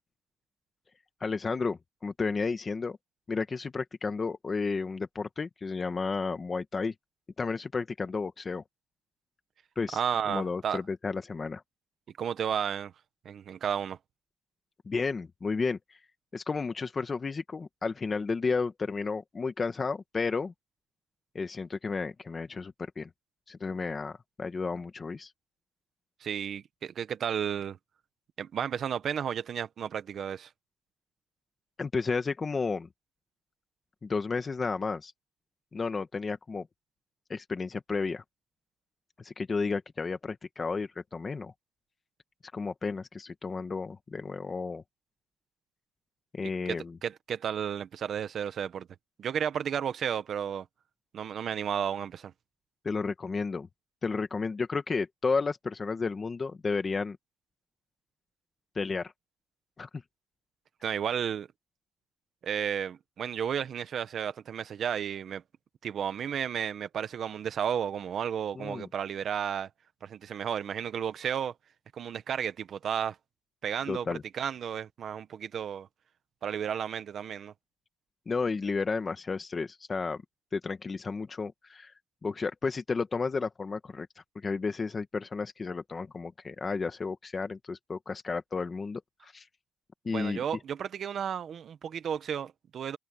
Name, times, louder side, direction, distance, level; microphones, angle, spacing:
voice 1, 1.2-3.0 3.3-6.9 7.4-8.6 9.8-10.0 10.3-11.6 14.9-16.0 16.3-20.5 21.3-23.1 23.5-25.3 31.8-32.9 34.0-35.1 35.7-36.7 37.3-38.2 39.2-41.5 42.5-44.8 46.3-46.9 52.8-53.7 54.0-57.2 58.7-59.1 59.8-59.9 68.5-68.9 73.9-74.2 78.3-80.2 80.5-81.9 82.2-84.1 84.4-89.4 90.0-90.4, left 4 dB, 20° left, 1.4 m, -32 dB
voice 2, 9.9-10.8 12.2-12.9 13.2-14.0 26.2-27.8 28.4-30.5 46.4-48.9 49.2-50.7 51.1-52.3 60.8-61.5 62.4-65.4 65.8-69.7 70.0-71.5 71.9-73.2 73.6-75.9 76.4-77.5 90.0-93.0, right 8 dB, 40° right, 1.4 m, -33 dB
cardioid pair, 150°, 0 cm